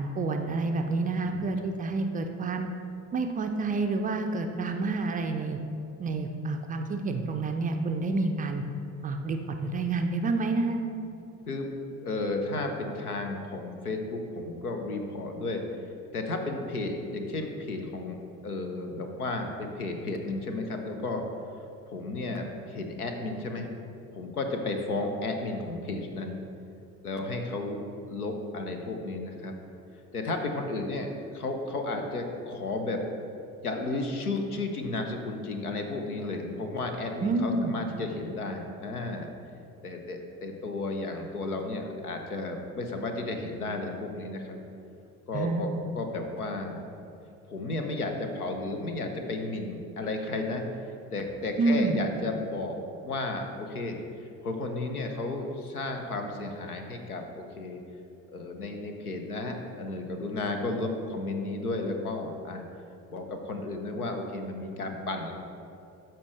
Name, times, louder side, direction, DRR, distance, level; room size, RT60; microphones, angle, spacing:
voice 1, 0.0-2.7 3.1-5.6 6.0-8.6 9.0-10.8 37.2-37.7 45.3-45.6 51.6-52.0, right 3 dB, 20° right, 4 dB, 0.4 m, -28 dB
voice 2, 12.0-15.6 16.1-18.2 18.4-21.2 21.6-23.7 24.1-26.4 27.0-27.8 28.1-29.5 30.1-33.0 33.6-39.3 39.8-44.6 45.3-46.9 47.5-50.6 51.1-54.0 54.4-57.8 58.3-62.6 63.1-65.4, left 2 dB, 85° left, 5 dB, 0.7 m, -33 dB
12.0 x 4.4 x 3.1 m, 2.6 s
figure-of-eight pair, 60°, 43 cm